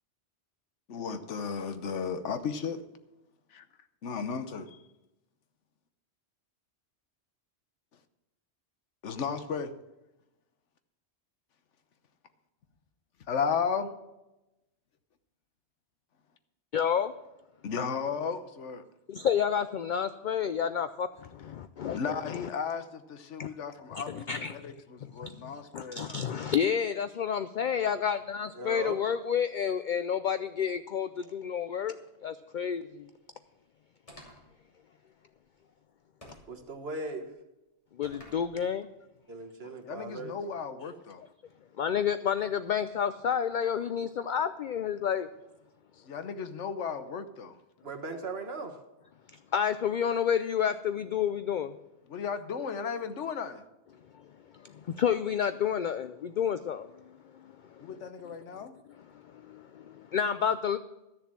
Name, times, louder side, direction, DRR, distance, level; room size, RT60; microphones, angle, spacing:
voice 1, 0.9-2.8 3.5-3.6 4.0-4.8 9.0-9.7 13.3-14.0 17.6-18.8 21.9-26.2 39.6-41.2 46.0-47.6 52.1-53.6 57.8-58.8, left 6 dB, 90° left, 10 dB, 1.3 m, -35 dB
voice 2, 16.7-17.1 19.1-22.0 22.3-22.4 23.4-23.5 24.1-24.5 25.0-33.1 38.0-38.9 41.8-45.3 49.5-51.7 54.5-57.9 58.6-58.7 59.2-60.8, left 8 dB, 55° left, 12 dB, 0.5 m, -30 dB
voice 3, 28.5-29.0 36.5-37.3 39.3-40.5 47.8-48.8, right 3 dB, 60° right, 6 dB, 1.5 m, -38 dB
sound 1, 34.1-34.6 36.2-36.6 38.0-38.5, left 1 dB, 30° left, 2.9 m, -50 dB
13.5 x 7.0 x 7.4 m, 0.97 s
omnidirectional pair, 1.2 m